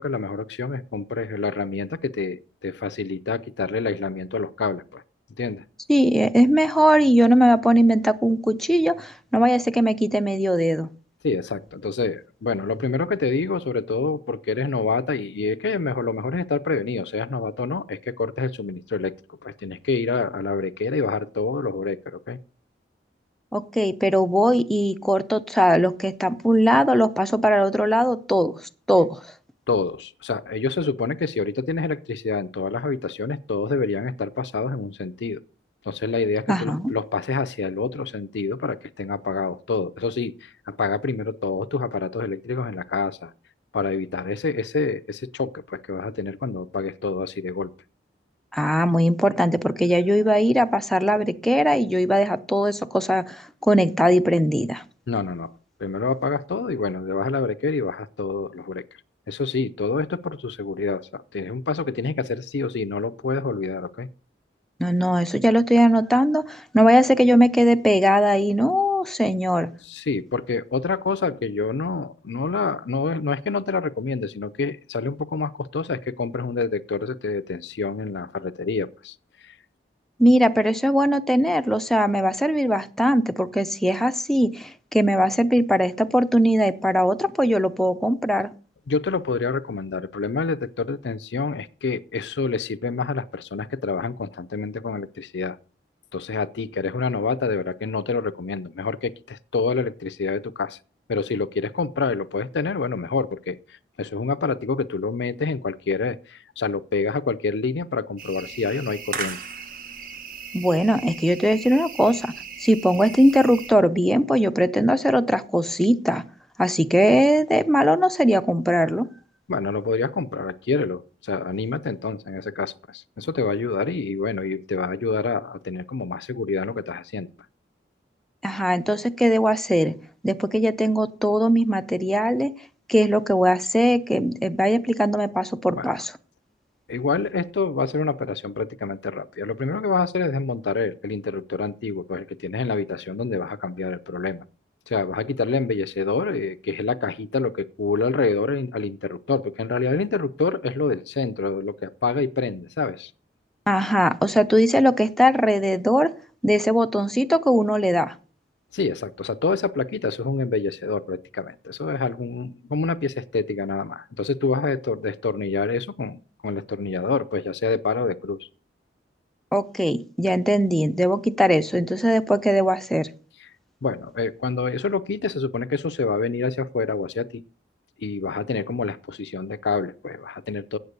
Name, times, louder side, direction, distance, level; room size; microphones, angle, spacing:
voice 1, 0.0-5.0 5.4-5.6 11.2-19.1 19.4-22.4 29.7-35.4 35.9-43.3 43.7-47.7 55.1-55.5 55.8-58.8 59.3-64.1 69.9-79.1 79.4-79.5 88.9-95.6 96.1-100.8 101.1-103.6 104.0-109.4 119.5-127.3 135.7-135.9 136.9-144.4 144.9-153.1 158.7-166.2 166.4-168.5 173.8-177.4 178.0-180.8, left 4 dB, 75° left, 0.5 m, -27 dB
voice 2, 5.9-10.9 23.5-28.5 28.9-29.1 36.5-36.9 48.5-54.8 64.8-69.7 80.2-88.5 110.5-112.3 112.6-116.2 116.6-119.1 128.4-129.9 130.2-132.5 132.9-136.1 153.7-156.1 156.4-158.1 169.5-173.1, equal, ahead, 0.5 m, -20 dB
sound 1, 108.2-113.7, right 6 dB, 55° right, 1.2 m, -37 dB
8.0 x 7.8 x 6.6 m
head